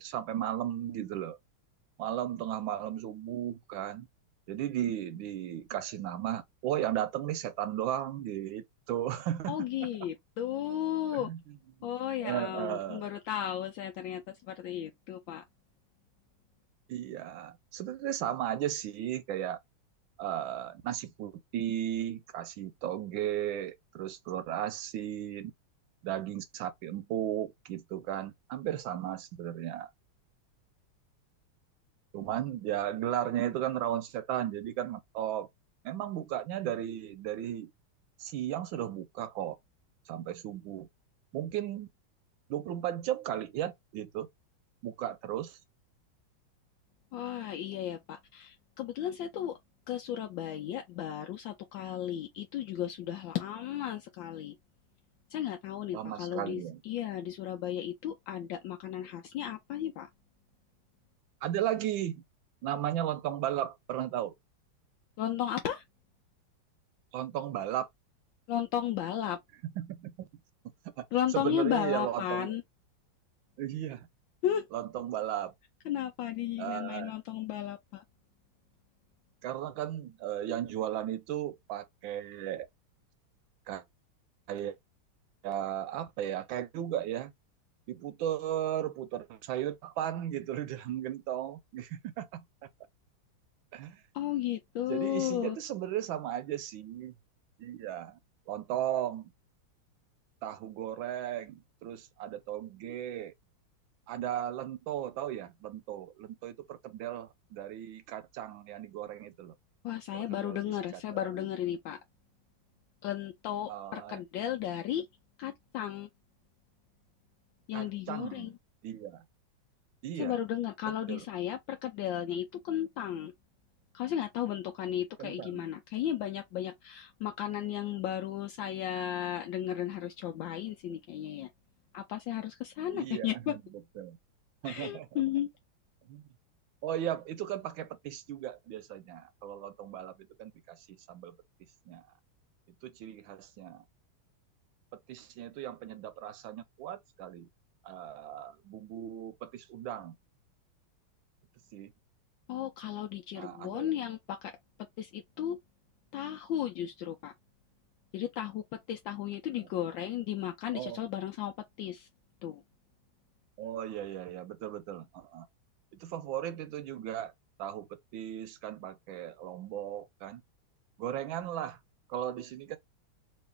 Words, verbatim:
sampai malam gitu loh. Malam, tengah malam, subuh kan. Jadi di dikasih nama, oh yang datang nih setan doang gitu. Oh gitu. Oh ya, uh, baru tahu saya ternyata seperti itu, Pak. Iya, sebenarnya sama aja sih kayak uh, nasi putih, kasih toge, terus telur asin, daging sapi empuk gitu kan. Hampir sama sebenarnya. Cuman ya gelarnya itu kan rawon setan, jadi kan ngetop. Memang bukanya dari dari siang sudah buka kok sampai subuh. Mungkin dua puluh empat jam kali ya gitu. Buka terus. Wah, iya ya, Pak. Kebetulan saya tuh ke Surabaya baru satu kali. Itu juga sudah lama sekali. Saya nggak tahu nih, Pak, kalau di ya? Iya di Surabaya itu ada makanan khasnya apa sih, Pak? Ada lagi, namanya lontong balap, pernah tahu? Lontong apa? Lontong balap. Lontong balap? Lontongnya balapan? Ya, iya, lontong balap. Kenapa dinamain uh, lontong balap, Pak? Karena kan uh, yang jualan itu pakai kayak ya, apa ya, kayak juga ya. Diputer, puter sayur pan gitu di dalam gentong. Oh gitu. Jadi isinya tuh sebenarnya sama aja sih. Iya, lontong, tahu goreng, terus ada toge, ada lento, tahu ya? Lento. Lento itu perkedel dari kacang yang digoreng itu loh. Wah, saya perkedel baru dengar, saya baru dengar ini, Pak. Lento uh, perkedel dari kacang yang kacang, digoreng. Iya. Iya. Saya baru dengar. Kalau di saya perkedelnya itu kentang. Kalau saya nggak tahu bentukannya itu kayak kentang. Gimana. Kayaknya banyak-banyak makanan yang baru saya dengar dan harus cobain sini kayaknya ya. Apa saya harus ke sana? Iya. Betul. Oh iya, itu kan pakai petis juga biasanya. Kalau lontong balap itu kan dikasih sambal petisnya. Itu ciri khasnya. Petisnya itu yang penyedap rasanya kuat sekali. Uh, bumbu petis udang itu sih. Oh, kalau di Cirebon nah, yang pakai petis itu tahu justru, Pak. Jadi tahu petis, tahunya itu digoreng, dimakan, oh. dicocol bareng sama petis tuh. Oh iya iya iya, betul betul. Uh-uh. Itu favorit itu juga tahu petis kan pakai lombok kan. Gorengan lah. Kalau di sini kan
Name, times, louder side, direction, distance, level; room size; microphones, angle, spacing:
voice 1, 0.0-1.4 2.0-4.1 4.5-9.6 11.1-11.4 12.2-13.0 16.9-19.6 20.2-25.5 26.0-29.9 32.1-35.5 35.8-37.7 38.2-39.6 40.1-40.9 41.3-41.9 42.5-44.3 44.8-45.6 55.9-56.8 61.4-62.2 62.6-64.3 67.1-67.9 69.8-70.3 70.8-71.0 71.3-72.5 73.6-74.1 74.7-75.5 76.6-77.1 79.4-82.7 83.7-83.8 84.5-84.8 85.4-87.3 87.9-92.4 93.7-94.0 94.9-97.1 97.6-98.2 98.5-99.3 100.4-103.3 104.1-109.5 110.1-110.6 110.9-111.5 113.7-114.2 117.7-118.5 118.8-119.2 120.0-120.4 121.1-121.2 125.2-125.6 132.9-133.6 134.0-134.2 134.6-135.2 136.1-136.2 136.8-141.4 141.9-142.0 142.8-143.8 144.9-147.5 147.8-150.1 151.7-151.9 153.4-153.9 159.6-159.7 160.7-161.0 163.6-165.5 165.9-167.3 167.6-167.9 168.1-170.4 171.0-171.8 172.1-172.8, right 11 dB, 75° right, 1.2 m, -35 dB
voice 2, 9.5-11.3 11.8-15.4 47.1-49.6 49.9-54.6 55.3-60.1 65.2-65.8 68.5-69.4 71.1-72.6 74.4-74.6 75.9-78.0 94.1-95.6 109.8-112.0 113.0-115.1 115.4-116.1 117.7-118.5 120.1-123.3 123.9-131.5 131.9-133.6 134.6-135.5 152.5-154.5 155.0-155.6 156.1-157.3 158.1-161.5 161.8-162.1 162.4-162.6, left 11 dB, 75° left, 1.2 m, -34 dB
3.1 x 3.0 x 3.4 m
omnidirectional pair, 2.3 m